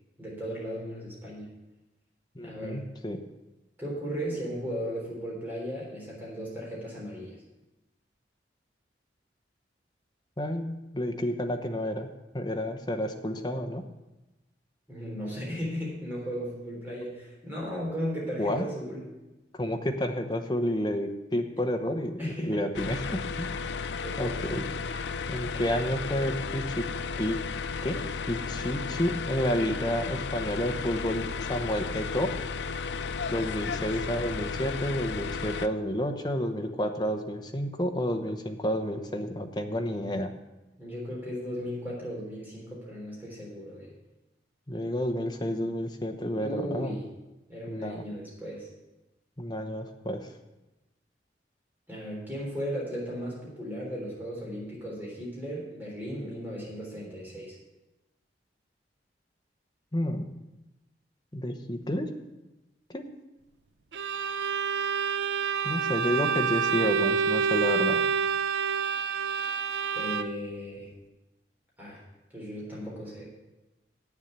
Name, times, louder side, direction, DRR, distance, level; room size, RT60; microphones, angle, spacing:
voice 1, 0.2-1.5 2.4-2.8 3.8-7.4 14.9-19.0 22.2-22.6 24.0-24.3 40.8-43.9 46.4-47.1 47.5-48.7 51.9-57.6 69.9-70.9 71.8-72.0 72.3-73.3, equal, 10° right, -5 dB, 3.7 m, -36 dB
voice 2, 2.3-3.2 10.4-12.1 12.3-13.8 18.4-18.6 19.5-23.6 24.2-24.7 25.3-26.9 27.2-32.3 33.3-40.3 44.7-46.9 47.7-48.0 49.4-50.3 59.9-60.3 61.3-62.1 62.9-63.0 65.6-68.0, equal, 25° left, 6 dB, 0.9 m, -30 dB
sound 1, 22.7-35.7, left 5 dB, 80° left, 0.5 m, -34 dB
Bowed string instrument, 63.9-70.5, right 6 dB, 85° right, 0.5 m, -28 dB
8.8 x 7.2 x 8.0 m, 1.0 s
head